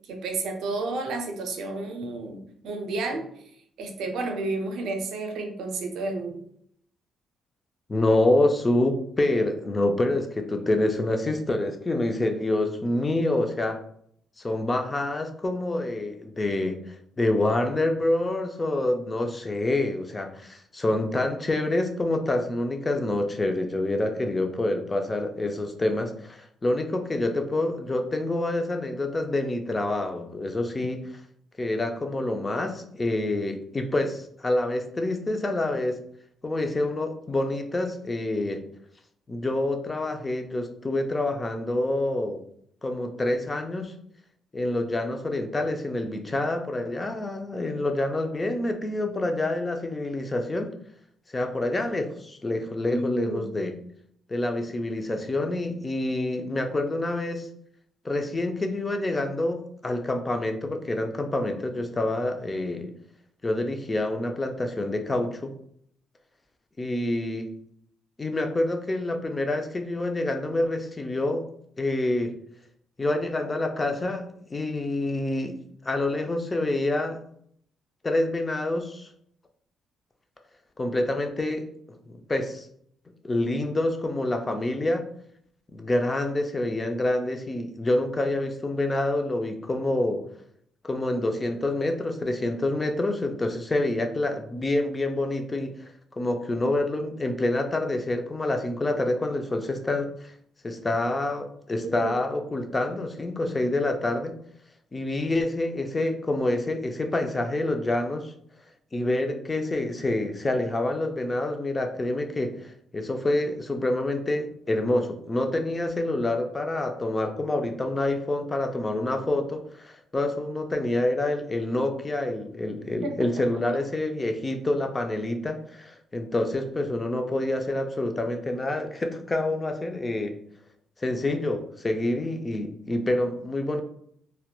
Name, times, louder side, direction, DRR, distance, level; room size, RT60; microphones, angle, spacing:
voice 1, 0.1-3.2 3.8-6.4 52.9-53.5 101.8-102.2 123.0-123.3, right 3 dB, 80° right, 4 dB, 0.5 m, -31 dB
voice 2, 7.9-13.8 14.4-31.0 31.6-35.9 36.4-38.6 39.3-42.4 42.8-43.9 44.5-50.7 51.3-53.7 54.3-57.5 58.0-62.9 63.4-65.5 66.8-67.5 68.2-71.5 71.8-72.3 73.0-75.6 75.8-77.2 78.0-79.1 80.8-81.7 82.1-82.7 83.2-85.1 85.7-90.2 90.8-100.3 100.6-104.3 104.9-108.3 108.9-130.4 131.0-133.8, left 2 dB, 25° left, 5 dB, 0.3 m, -27 dB
2.7 x 2.1 x 2.2 m, 0.67 s
cardioid pair, 90°, 0 cm